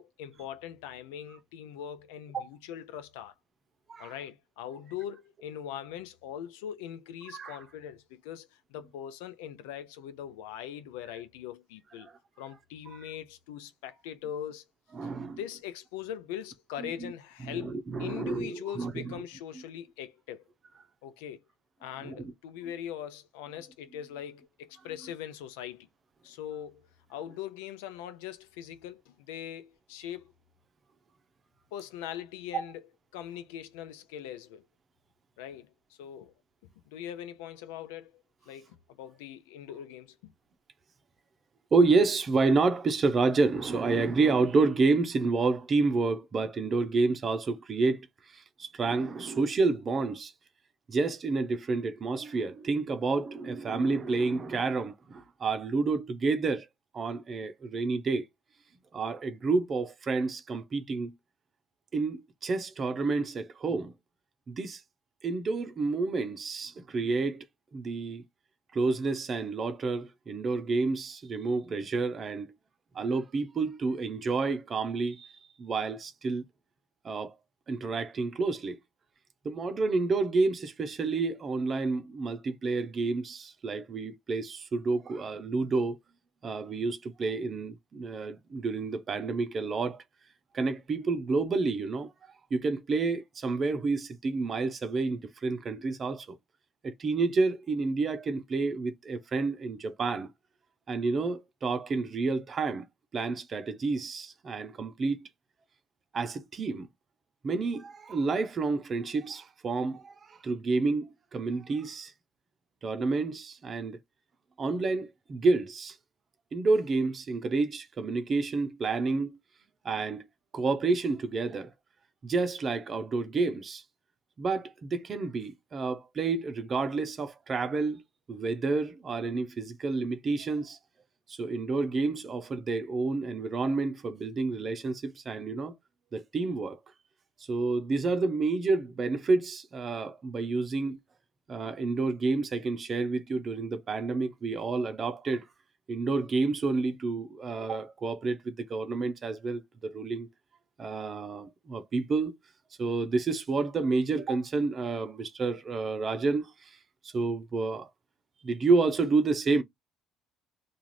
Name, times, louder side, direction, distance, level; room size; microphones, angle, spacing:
voice 1, 0.0-3.3 4.0-12.1 12.4-14.6 15.0-15.1 15.4-20.4 21.0-21.4 21.8-25.9 26.2-26.8 27.1-30.3 31.7-32.8 33.1-34.7 35.4-35.7 36.0-36.3 36.6-40.3, left 10 dB, 90° left, 0.4 m, -41 dB
voice 2, 7.3-7.6 14.9-15.4 16.8-17.1 17.4-19.2 22.0-22.3 32.5-32.7 41.7-50.3 50.9-56.7 56.9-58.3 58.9-61.1 61.9-63.9 64.5-64.8 65.2-67.4 67.7-68.2 68.7-72.5 72.9-76.4 77.0-77.3 77.7-78.8 79.4-86.0 86.4-90.0 90.5-92.1 92.5-96.4 96.8-100.3 100.9-102.8 103.1-105.3 106.1-106.9 107.4-112.1 112.8-114.0 114.6-116.0 116.5-119.4 119.8-120.3 120.5-121.7 122.2-123.8 124.4-128.0 128.3-130.8 131.3-135.7 136.1-136.8 137.5-141.0 141.5-145.5 145.9-150.3 150.8-152.4 152.8-156.8 157.0-157.9 158.4-159.6, right 3 dB, 40° right, 0.6 m, -29 dB
2.4 x 2.4 x 3.1 m
supercardioid pair, 75°, 0 cm